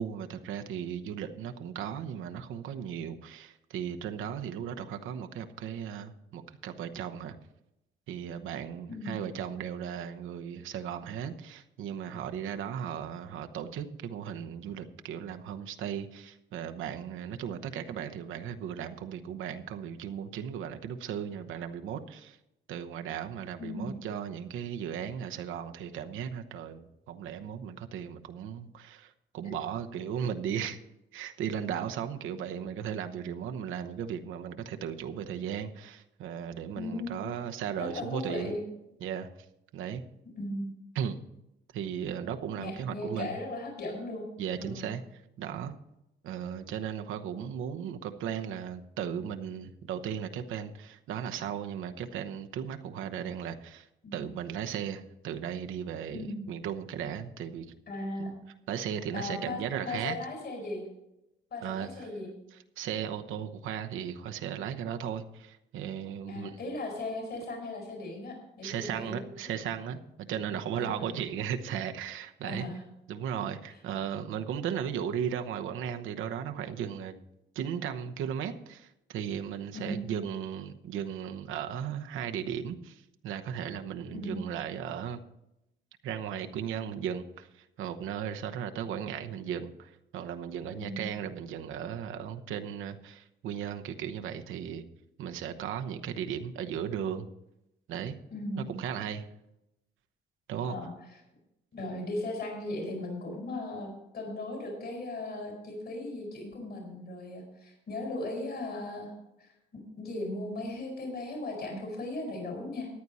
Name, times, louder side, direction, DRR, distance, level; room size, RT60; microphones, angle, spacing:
voice 1, 0.0-7.3 8.1-22.4 22.7-30.8 31.1-38.5 39.0-39.3 39.7-40.0 40.9-41.2 41.7-43.3 44.4-45.0 45.4-45.7 46.2-53.9 54.1-57.7 58.7-60.2 61.6-61.9 62.8-66.6 68.6-70.0 70.3-72.7 73.1-77.1 77.5-85.2 86.0-94.8 95.2-97.3 97.9-98.1 98.6-99.3 100.5-100.7, right 8 dB, 85° right, 6 dB, 1.0 m, -36 dB
voice 2, 8.9-9.3 23.6-24.0 29.4-29.5 36.7-37.2 37.8-38.6 40.4-40.7 42.6-44.3 44.6-44.9 47.2-47.5 54.0-54.2 56.1-56.5 57.9-58.3 59.1-60.8 61.5-62.3 66.3-69.2 70.7-71.1 72.4-72.8 79.7-80.1 84.0-84.5 90.7-91.1 98.3-98.7 100.7-100.9 101.7-103.9 104.1-109.1 109.4-112.9, left 2 dB, 55° left, 1 dB, 4.6 m, -37 dB
14.5 x 9.6 x 4.2 m, 0.87 s
cardioid pair, 90°, 20 cm